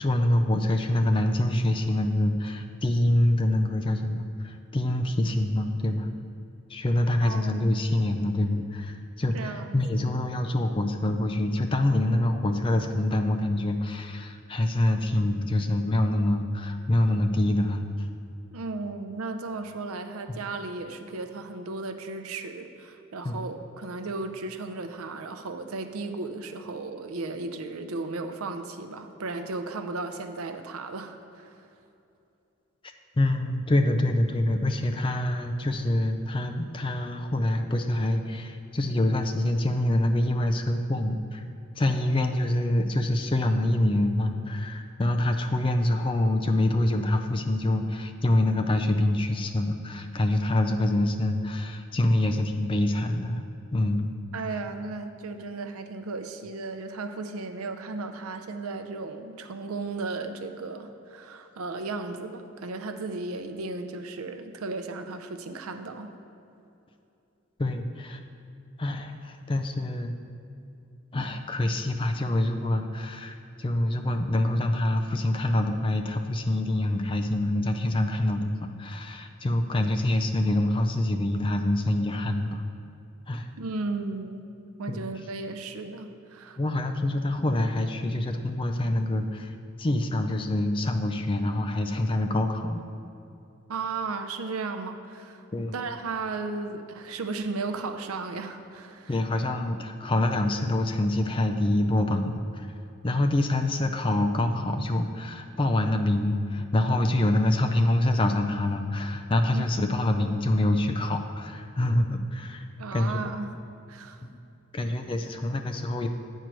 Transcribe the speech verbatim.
坐那个火车去那个南京学习那个低音的那个叫什么低音提琴嘛，对吧？学了大概整整六七年了，对吧？就每周都要坐火车过去，就当年那个火车的成本，我感觉还是挺就是没有那么没有那么低的。嗯，那这么说来，他家里也是给了他很多的支持，然后可能就支撑着他，然后在低谷的时候也一直就没有放弃吧，不然就看不到现在的他了。嗯，对的，对的，对的，而且他就是他，他后来不是还就是有一段时间经历了那个意外车祸嘛，在医院就是就是休养了一年嘛，然后他出院之后就没多久，他父亲就因为那个白血病去世了，感觉他的这个人生经历也是挺悲惨的。嗯。哎呀，那就真的还挺可惜的，就他父亲也没有看到他现在这种成功的这个呃样子吧，感觉他自己也一定就是特别想让他父亲看到。对，唉，但是唉，可惜吧，就如果就如果能够让他父亲看到的话，他父亲一定也很开心，能在天上看到的话，就感觉这也是李荣浩自己的一大人生遗憾吧。唉，嗯，我觉对。得也是的。我好像听说他后来还去，就是通过在那个技校就是上过学，然后还参加了高考。啊，是这样吗？对，但是他是不是没有考上呀？对，好像考了两次都成绩太低落榜了，然后第三次考高考就报完了名，然后就有那个唱片公司找上他了，然后他就只报了名就没有去考，感觉啊，感觉也是从那个时候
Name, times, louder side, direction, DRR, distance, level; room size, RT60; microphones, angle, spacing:
voice 1, 0.0-6.1 6.7-17.9 23.2-23.4 33.2-41.4 41.8-53.4 53.7-54.1 67.6-68.2 68.8-70.1 71.1-82.6 83.3-83.5 84.9-85.0 86.6-89.5 89.8-92.8 95.5-95.7 99.1-102.7 103.0-112.6 112.9-113.3 114.2-114.4 114.7-116.1, left 1 dB, 25° left, 6 dB, 0.4 m, -26 dB
voice 2, 7.2-7.7 9.3-10.0 18.5-31.6 54.3-66.1 83.6-84.5 84.8-86.6 93.7-95.4 95.7-99.2 109.5-109.9 112.8-113.6 113.9-114.2, right 3 dB, 85° right, 7 dB, 0.6 m, -35 dB
8.1 x 4.5 x 6.1 m, 2.8 s
head